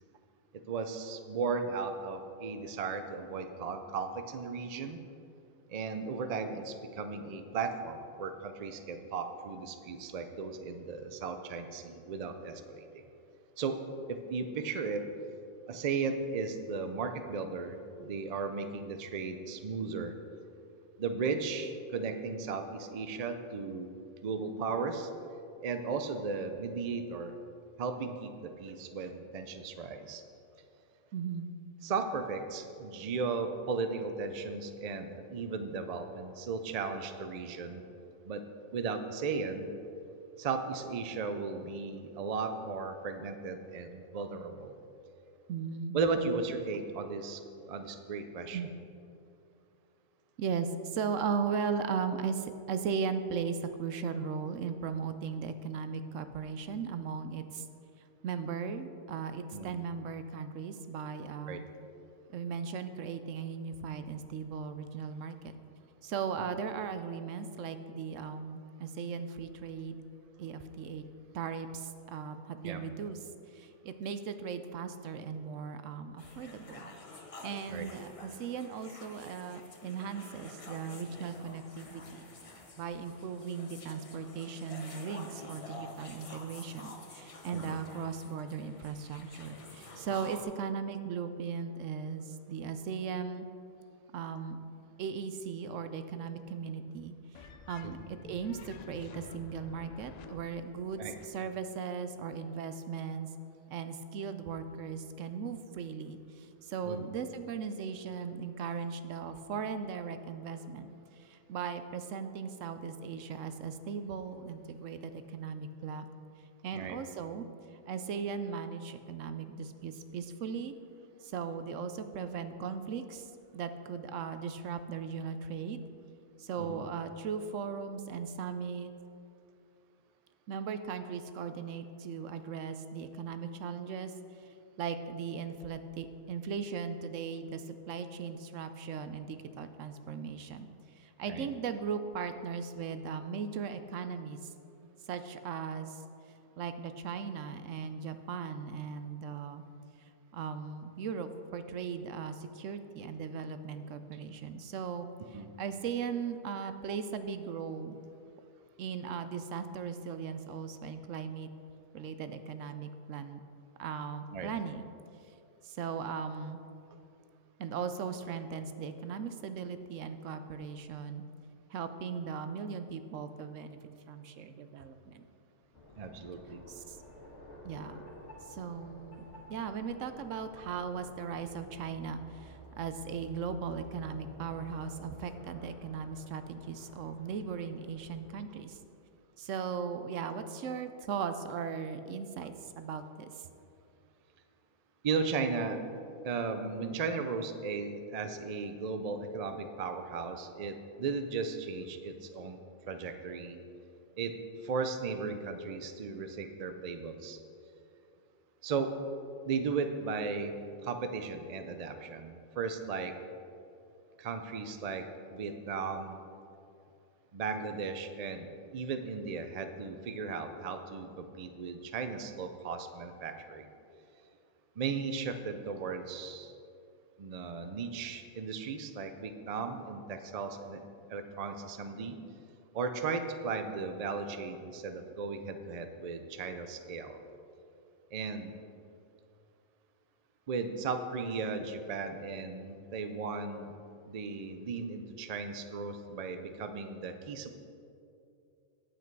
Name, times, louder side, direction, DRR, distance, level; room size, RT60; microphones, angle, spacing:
voice 1, 0.7-5.0 5.7-13.0 13.6-13.8 14.1-15.0 15.7-20.1 21.0-23.9 24.2-25.1 25.6-27.4 27.8-30.2 31.8-37.8 38.3-38.4 38.7-39.7 40.4-44.7 45.9-48.6 59.5-59.8 61.5-61.6 72.6-72.8 77.7-77.9 87.5-87.8 97.8-98.0 101.0-101.1 106.8-107.1 116.7-117.0 126.6-126.8 141.3-141.5 155.3-155.5 164.3-164.5 176.0-176.6 195.0-195.8 196.2-202.6 202.9-203.6 204.2-204.3 204.6-207.4 208.6-208.9 209.4-210.5 210.8-213.1 214.2-216.2 217.3-223.7 224.8-226.5 227.2-230.8 231.1-232.2 232.7-237.2 238.1-238.5 240.5-243.7 244.1-247.6, right 4 dB, 50° right, 8 dB, 0.5 m, -36 dB
voice 2, 31.1-31.5 45.5-46.4 48.5-48.7 50.4-57.7 58.2-61.6 62.3-65.5 66.0-70.0 70.4-71.0 71.3-73.2 73.5-82.2 82.8-93.5 94.1-94.6 95.0-103.3 103.7-110.9 111.2-116.1 116.6-117.5 117.7-120.8 121.2-123.3 123.5-125.8 126.4-128.9 130.5-134.1 134.8-140.7 141.0-144.5 145.1-146.0 146.6-149.6 150.3-158.0 158.8-161.5 161.9-163.4 163.8-164.9 165.6-166.6 167.6-171.2 171.7-173.8 174.1-175.3 176.7-177.0 177.6-178.0 178.5-188.8 189.4-193.5, right 6 dB, 75° right, 10 dB, 0.9 m, -38 dB
sound 1, 76.2-90.4, left 2 dB, 30° left, 0.7 m, -50 dB
sound 2, 97.3-101.4, left 6 dB, 90° left, 0.3 m, -51 dB
sound 3, 175.7-188.3, equal, 60° left, 2.0 m, -52 dB
9.0 x 8.2 x 4.6 m, 2.6 s
omnidirectional pair, 1.3 m